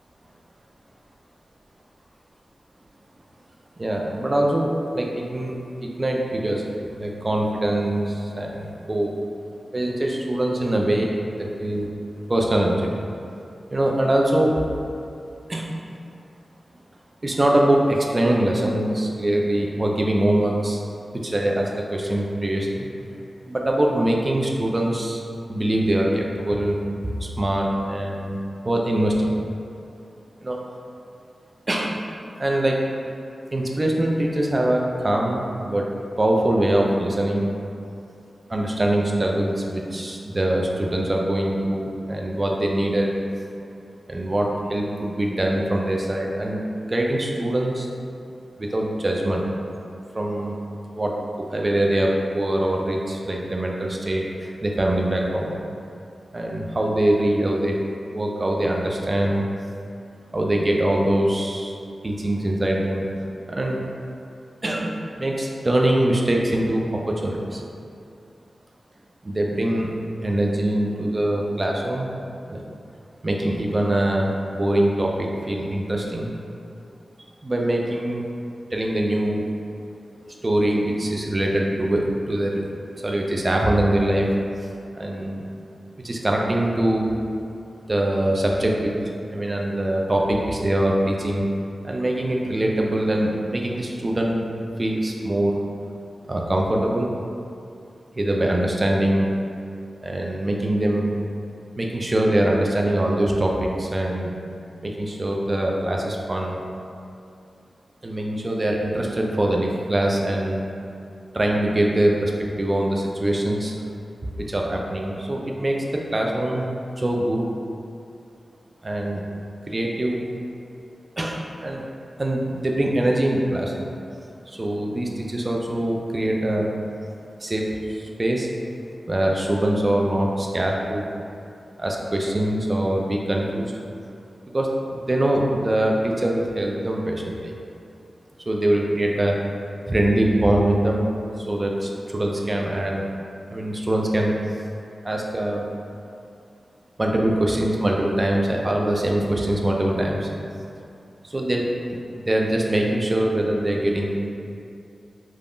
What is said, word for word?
Yeah, but also like ign- ignite figures like confidence and hope. They educate students in a way that feel personal and genuine. You know, and also it's not about explaining lessons clearly or giving homeworks, which I asked the question previously, but about making students believe they are capable, smart, and worth investing in. You know, and like inspirational teachers have a calm but powerful way of listening, understanding struggles which the students are going through and what they needed and what help could be done from their side and guiding students without judgment from what whether they are poor or rich, like their mental state, their family background, and how they read, how they work, how they understand, how they get all those teachings inside them, and makes turning mistakes into opportunities. They bring energy into the classroom, like making even a boring topic feel interesting by making telling the new story which is related to to the sorry which is happened in their life and which is connecting to the subject which I mean and the topic which they are teaching and making it relatable and making the student feels more uh, comfortable either by understanding and making them making sure they are understanding all those topics and making sure the class is fun and making sure they are interested for the next class and trying to get their perspective on the situations which are happening. So it makes the classroom so good and creative and, and they bring energy in the classroom. So these teachers also create a safe space where students are not scared to ask questions or be confused because they know the teacher will help them patiently. So they will create a friendly bond with them so that students can and I mean students can ask uh, multiple questions multiple times and all the same questions multiple times. So they they're just making sure whether they're getting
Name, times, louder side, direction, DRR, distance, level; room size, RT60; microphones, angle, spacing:
voice 1, 3.8-5.5 5.8-9.1 9.7-11.1 11.4-11.9 12.3-13.1 13.7-14.6 15.5-15.8 17.2-20.8 21.1-22.9 23.5-25.2 25.5-28.4 28.6-29.5 30.4-30.6 31.7-32.0 32.4-32.8 33.5-37.5 38.5-43.1 44.1-46.6 46.9-47.9 48.6-49.5 50.1-50.6 50.9-55.6 56.3-57.8 58.1-59.4 60.3-61.8 62.0-63.1 63.5-63.8 64.6-67.6 69.2-69.9 70.2-72.1 72.5-72.6 73.2-76.3 77.4-78.2 78.7-79.4 80.4-82.6 83.0-84.3 84.6-84.7 84.9-85.5 86.0-87.1 87.9-88.9 89.3-91.5 91.8-94.4 94.8-95.6 96.3-97.1 98.2-99.3 100.0-101.1 101.8-104.3 104.8-106.6 108.0-110.6 111.3-112.3 112.6-113.7 114.4-116.7 117.0-117.5 118.8-119.2 119.7-120.2 121.2-121.8 122.2-123.9 124.5-126.7 127.4-128.5 129.1-131.0 131.8-133.7 134.5-137.5 138.5-139.4 139.9-141.1 141.5-143.1 143.5-144.3 145.0-145.6 147.0-150.3 151.2-151.7 152.1-154.3, right 1 dB, 35° right, -1 dB, 0.4 m, -23 dB
3.5 x 2.0 x 2.4 m, 2.5 s
cardioid pair, 60°, 0 cm